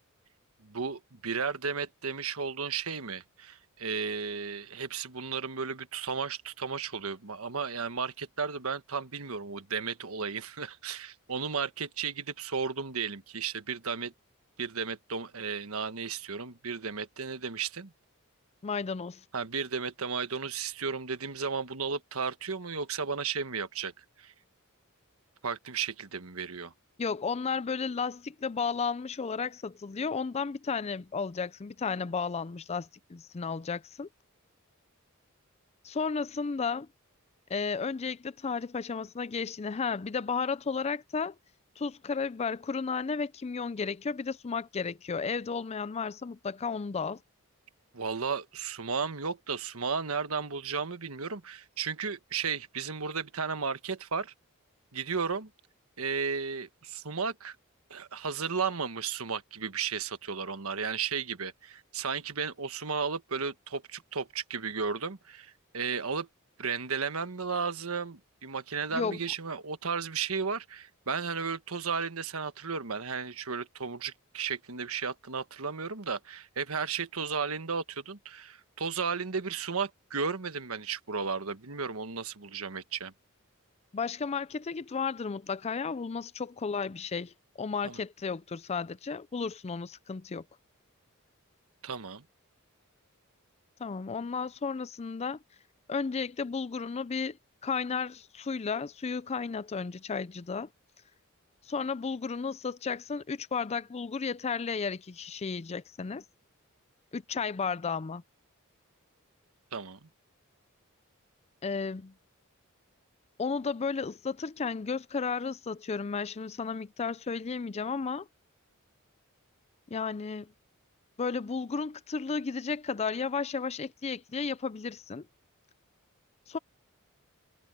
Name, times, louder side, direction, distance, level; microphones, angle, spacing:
voice 1, 0.6-14.1 14.6-17.9 19.3-24.3 25.4-26.7 47.9-54.3 54.9-55.5 56.0-57.6 57.9-66.3 66.6-83.1 87.8-88.0 91.8-92.2 109.7-110.1, right 5 dB, 80° right, 1.3 m, -34 dB
voice 2, 18.6-19.2 27.0-34.1 35.8-36.9 37.5-41.4 41.8-47.2 68.9-69.2 83.9-90.4 93.8-95.4 95.9-97.4 97.6-100.7 101.7-106.2 107.1-108.2 111.6-112.1 113.4-118.3 119.9-120.5 121.2-125.3 126.5-126.6, left 5 dB, 30° left, 0.4 m, -33 dB
head